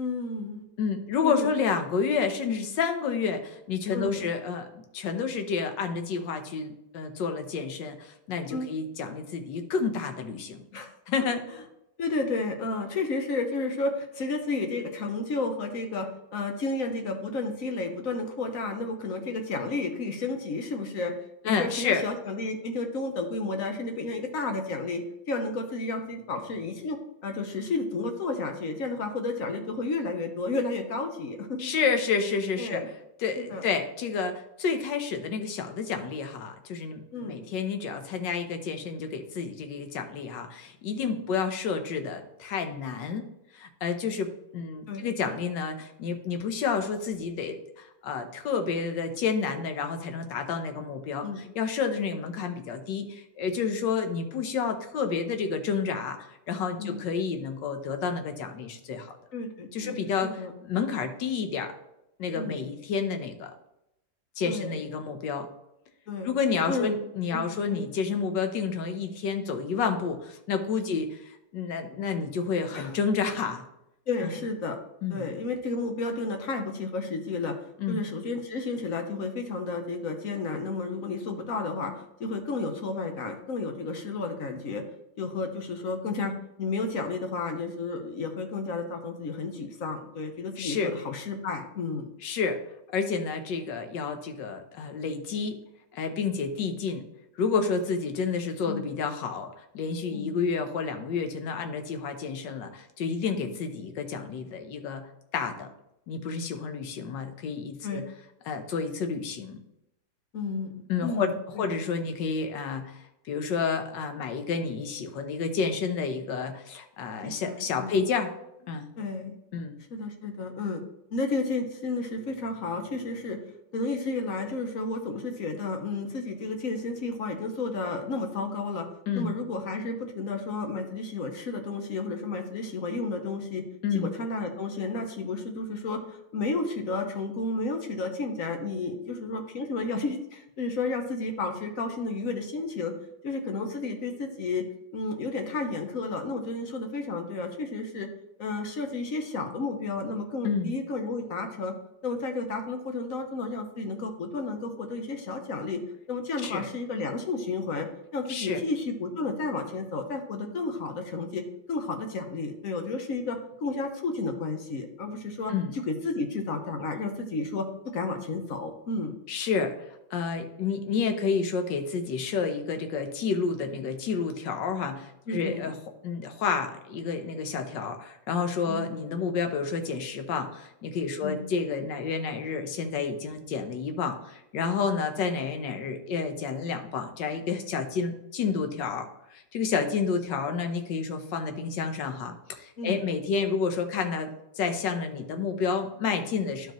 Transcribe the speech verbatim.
嗯，嗯，如果说嗯。两个月甚至是三个月，你全都是嗯。呃，全都是这样按着计划去，呃，做了健身，那你就可嗯。以奖励自己一个更大的旅行。对对对，呃，确实是，就是说随着自己这个成就和这个，呃，经验这个不断地积累、不断地扩大，那么可能这个奖励也可以升级，是不是？比如说嗯，从一个小是。奖励变成中等规模的，甚至变成一个大的奖励，这样能够自己让自己保持一性啊，就持续地能够做下去，这样的话获得奖励就会越来越多，越来越高级。是是是是是，对，是的。对对，这个最开始的那个小的奖励哈，就是你每嗯。天你只要参加一个健身，你就给自己这个一个奖励哈，一定不要设置得太难。呃，就是，嗯，这个对。奖励呢，你你不需要说自己得，呃，特别地艰难地，然后才能达到那个目标，嗯。要设的那个门槛比较低。呃，就是说你不需要特别地这个挣扎，然后就嗯。可以能够得到那个奖励是最好的。对对就是比对，是较的。门槛儿低一点儿，那个每嗯。一天的那个健身的一对。个目标。如对，果你要说嗯，你要说你健身目标定成一天走一万步，那估计那那你就会很挣扎。对，嗯，是的，对，嗯。因为这个目标定得太不切合实际了，就是嗯。首先执行起来就会非常地这个艰难，那么如果你做不到的话，就会更有挫败感，更有这个失落的感觉，就和就是说更加你没有奖励的话，就是也会更加地造成自己很沮丧，对，觉得自己做得是。好失败，嗯。是，而且呢，这个要这个，呃，累积，哎，并且递进。如果说自己真的是做得比较好，连续一个月或两个月就能按照计划健身了，就一定给自己一个奖励的一个大的。你不是喜欢旅行吗？可以一次对。呃，做一次旅行。嗯，嗯，或嗯，对。或者说你可以，呃，比如说，呃，买一个你喜欢的一个健身的一个，呃，小小配件儿，嗯，对，嗯。是的是的，嗯，你的这个建议真的是非常好。确实是，可能一直以来就是说我总是觉得，嗯，自己这个健身计划已经做得那么糟糕了，那么嗯。如果还是不停地说买自己喜欢吃的东西，或者说买自己喜欢用的东西，喜欢嗯。穿戴的东西，那岂不是就是说没有取得成功，没有取得进展，你就是说凭什么要去就是说让自己保持高兴的愉悦的心情，就是可能自己对自己，嗯，有点太严苛了。那我觉得您说得非常对啊，确实是，呃，设置一些小的目标，那么更第一嗯。更容易达成，那么在这个达成的过程当中呢，让自己能够不断地能够获得一些小奖励，那么这样的话是。是一个良性循环，让自己继是。续不断地再往前走，再获得更好的成绩，更好的奖励。对，我觉得是一个更加促进的关系，而不是说就嗯。给自己制造障碍，让自己说不敢往前走，嗯。是，呃，你你也可以说给自己设一个这个记录的那个记录条儿哈，就是，呃，嗯。画嗯，画一个那个小条儿，然后说嗯。你的目标，比如说减十磅，你可以说嗯。这个哪月哪日现在已经减了一磅，然后呢，在哪月哪日，呃，减了两磅，这样一个小进进度条儿。这个小进度条儿呢，你可以说放在冰箱上哈，哎，嗯。每天如果说看到在向着你的目标迈进的时候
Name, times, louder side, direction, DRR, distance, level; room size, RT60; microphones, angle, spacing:
voice 1, 0.0-0.7 1.2-1.5 3.9-4.3 8.5-8.7 10.7-10.9 12.0-21.1 21.4-31.7 32.6-32.9 33.4-33.6 37.1-37.4 41.0-41.3 44.9-45.1 51.2-51.4 56.8-57.1 59.3-60.5 62.3-62.6 64.4-64.8 66.1-66.3 66.7-66.9 67.3-67.9 70.8-71.0 72.7-73.0 74.1-74.8 75.1-77.6 77.9-84.8 85.2-92.1 98.7-98.9 100.1-100.5 103.3-103.5 107.8-108.0 110.3-111.7 117.2-118.1 119.0-119.3 119.9-120.8 121.1-123.4 123.7-128.9 129.1-133.6 133.9-142.9 143.2-144.7 144.9-148.1 148.4-151.8 152.0-155.8 156.1-169.1 175.3-175.7 178.7-178.9 181.2-181.5 192.8-193.0, left 3 dB, 55° left, 5 dB, 1.1 m, -32 dB
voice 2, 0.8-4.7 4.9-10.6 11.1-11.4 21.5-22.0 31.6-32.8 33.2-43.2 43.5-59.2 59.7-60.3 60.6-61.7 62.2-63.5 64.4-65.5 66.2-73.6 74.2-74.3 75.0-75.2 77.8-78.0 90.6-90.9 92.2-92.6 92.9-95.6 95.9-97.0 97.4-105.1 105.3-105.7 106.1-108.0 108.5-109.6 110.9-111.3 111.6-118.3 118.7-118.9 119.5-119.8 129.1-129.3 133.8-134.1 150.4-150.7 156.4-156.6 158.3-158.6 165.5-165.7 169.3-169.7 170.1-175.7 176.0-194.3 194.6-196.7, left 5 dB, 80° left, 6 dB, 1.5 m, -30 dB
11.5 x 4.8 x 3.0 m, 0.85 s
omnidirectional pair, 1.9 m